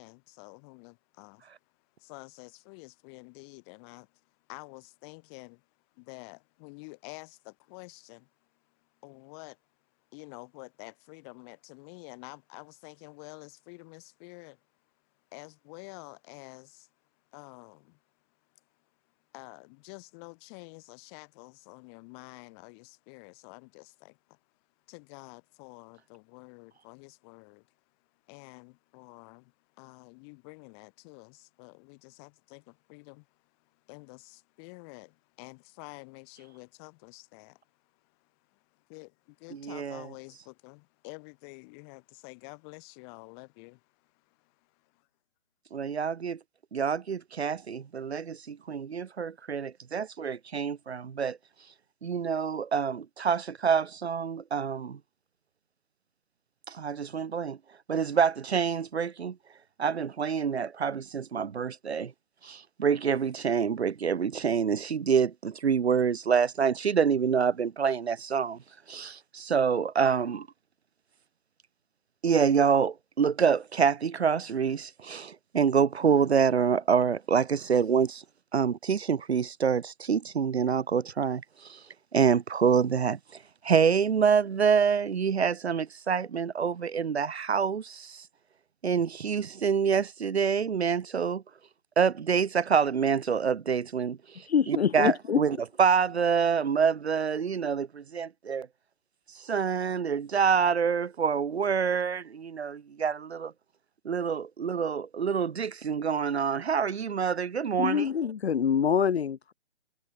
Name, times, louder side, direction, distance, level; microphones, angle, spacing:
voice 1, 0.0-1.5 2.0-4.2 4.5-5.7 5.9-8.3 9.0-9.6 10.1-14.6 15.3-16.9 17.3-18.0 19.3-24.4 24.9-27.7 28.3-45.1, left 36 dB, 20° left, 4.9 m, -49 dB
voice 2, 39.5-40.0 45.7-46.4 46.7-51.4 52.0-55.0 56.7-57.6 57.9-59.4 59.8-62.1 62.4-68.6 68.9-70.5 72.2-78.2 78.5-81.8 82.1-88.3 88.8-91.4 92.0-98.7 99.3-103.5 104.0-108.1, right 6 dB, 70° right, 0.9 m, -27 dB
voice 3, 94.5-95.4 107.8-109.5, left 7 dB, 65° left, 0.7 m, -25 dB
figure-of-eight pair, 140°, 34 cm